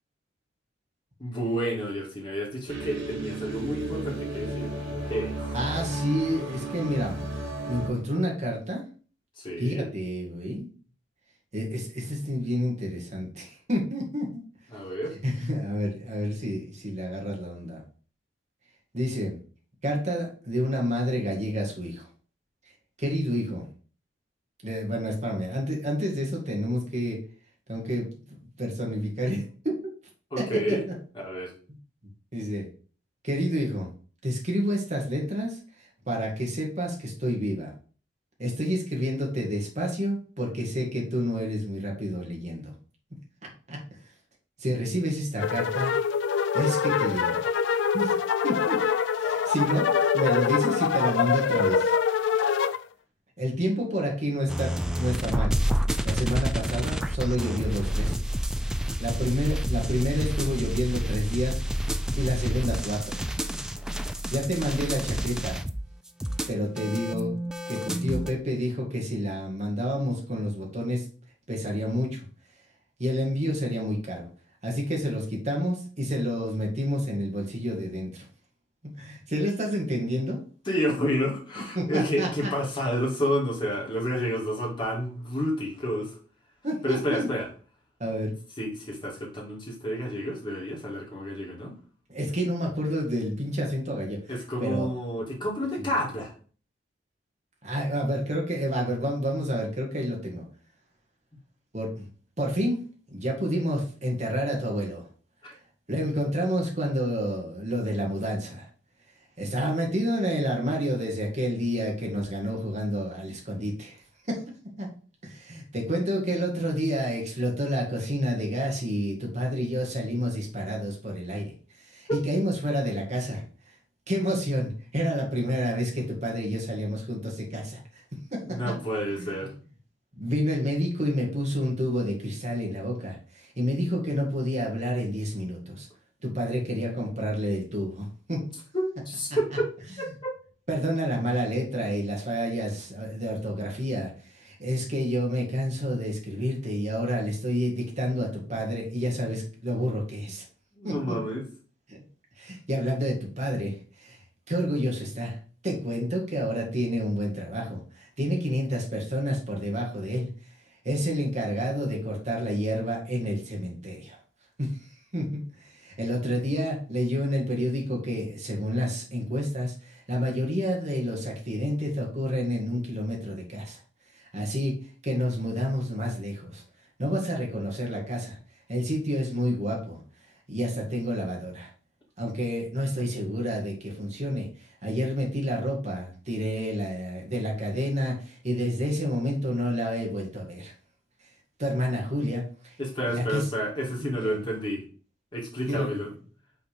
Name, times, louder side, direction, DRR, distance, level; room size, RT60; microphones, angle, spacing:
voice 1, 1.2-4.7 5.0-5.4 9.4-9.9 14.7-15.2 30.3-30.9 31.1-31.5 80.7-86.2 86.8-87.5 88.6-91.8 94.3-96.3 105.4-105.5 122.1-122.2 128.5-129.5 138.3-138.5 138.7-139.5 140.0-140.3 150.7-151.4 192.8-194.8 195.3-196.1, equal, 25° left, -3 dB, 2.4 m, -30 dB
sound 1, 2.7-7.9, right 2 dB, 75° right, 2.5 m, -34 dB
voice 2, 5.5-7.2 7.7-8.8 9.6-10.7 11.5-14.3 15.2-17.8 18.9-19.4 19.8-22.1 23.0-23.7 24.6-27.2 27.7-29.8 30.4-30.9 32.3-32.7 33.2-33.9 34.2-37.7 38.4-42.7 43.4-43.8 44.6-45.9 46.5-47.4 47.9-48.2 48.4-48.8 49.2-51.9 53.4-55.5 56.0-58.3 59.0-61.6 62.2-63.2 64.3-65.6 66.5-67.3 67.7-71.1 71.5-72.3 73.0-74.3 74.6-78.2 78.8-80.4 81.7-82.5 86.6-87.3 88.0-88.4 92.1-94.2 94.6-94.9 97.6-100.4 101.7-102.1 102.4-102.8 103.1-105.0 105.9-108.7 109.4-114.0 114.3-114.4 114.8-114.9 115.2-123.4 124.1-128.0 128.3-128.7 129.2-129.5 130.2-135.9 136.2-138.5 140.7-150.4 150.8-151.2 151.9-152.0 152.4-154.2 154.5-155.4 155.6-160.3 160.8-164.2 164.6-173.8 174.2-174.8 175.0-176.6 177.0-178.4 178.7-180.0 180.5-181.7 182.2-190.7 191.6-192.7 193.1-193.4 194.0-194.4 195.7-196.0, equal, 40° right, -1 dB, 2.1 m, -29 dB
flute vibrato, 45.4-52.8, left 7 dB, 70° left, 0.3 m, -24 dB
sound 2, 54.5-68.3, equal, 5° right, 0.4 m, -29 dB
5.9 x 4.0 x 5.1 m, 0.39 s
head